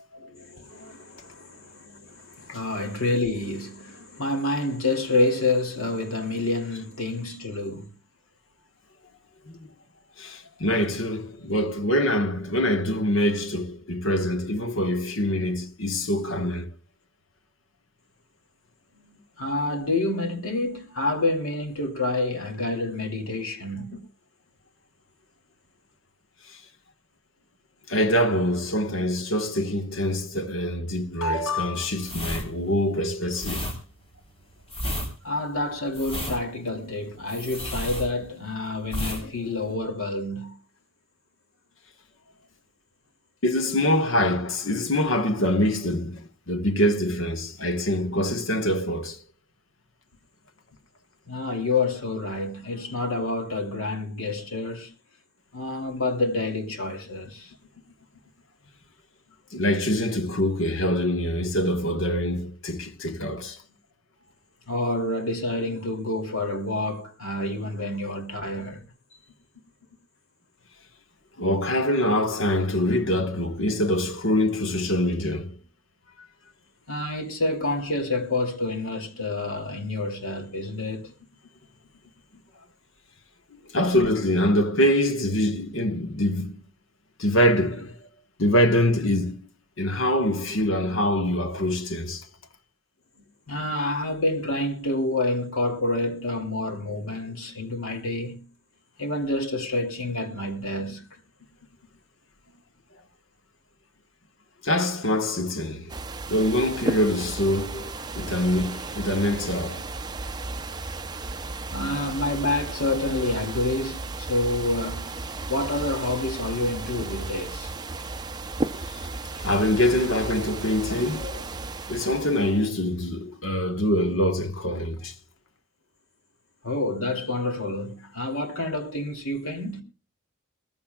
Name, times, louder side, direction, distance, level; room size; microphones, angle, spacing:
voice 1, 0.2-7.9 18.9-24.1 35.2-40.6 51.3-54.9 55.5-57.5 64.7-68.9 76.9-81.1 93.2-98.5 99.0-101.2 111.7-115.2 115.5-117.7 126.6-129.8, left 2 dB, 85° left, 2.8 m, -28 dB
voice 2, 10.2-16.7 27.9-33.7 43.4-49.2 59.5-63.6 71.4-75.6 83.7-86.6 87.2-88.0 88.4-89.4 89.8-92.2 104.6-105.9 106.3-109.9 118.8-121.6 121.9-125.1, left 1 dB, 65° left, 1.4 m, -24 dB
sound 1, 32.0-38.5 38.8-39.2 39.5-39.7, equal, 30° left, 3.9 m, -32 dB
sound 2, 105.9-122.7, right 2 dB, 20° right, 0.6 m, -34 dB
22.0 x 15.0 x 2.4 m
head